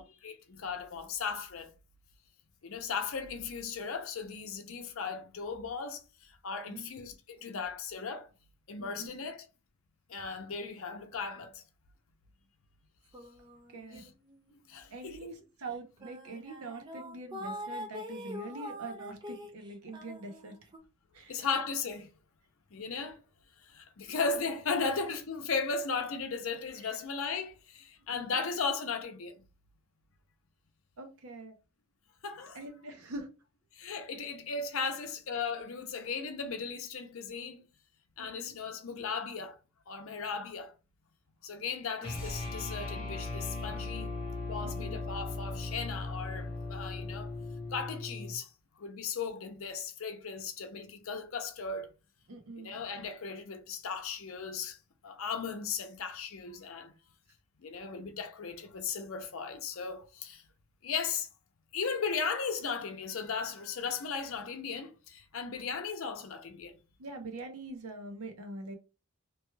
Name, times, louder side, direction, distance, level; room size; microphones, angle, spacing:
voice 1, 0.0-1.7 2.6-8.3 8.7-9.5 10.1-11.6 13.9-14.1 14.5-15.2 21.3-22.1 22.7-23.2 23.6-29.4 32.2-32.6 33.7-37.7 38.2-39.6 39.9-40.7 41.4-44.1 44.5-47.3 47.7-48.5 48.8-51.9 52.6-54.8 55.0-56.9 57.6-60.4 60.8-61.3 61.7-66.8, left 5 dB, 65° left, 0.6 m, -36 dB
voice 2, 8.8-9.2 13.7-14.0 14.9-20.6 21.1-21.5 28.1-28.4 31.0-31.5 32.5-33.3 38.2-38.6 44.6-45.0 47.6-47.7 52.3-52.7 67.0-68.7, right 2 dB, 75° right, 0.8 m, -44 dB
sound 1, 13.1-14.5 14.9-15.1 15.7-15.8 16.0-20.8, equal, 20° right, 0.4 m, -44 dB
sound 2, 42.0-48.4, left 2 dB, 20° left, 0.8 m, -38 dB
3.0 x 2.2 x 3.1 m
head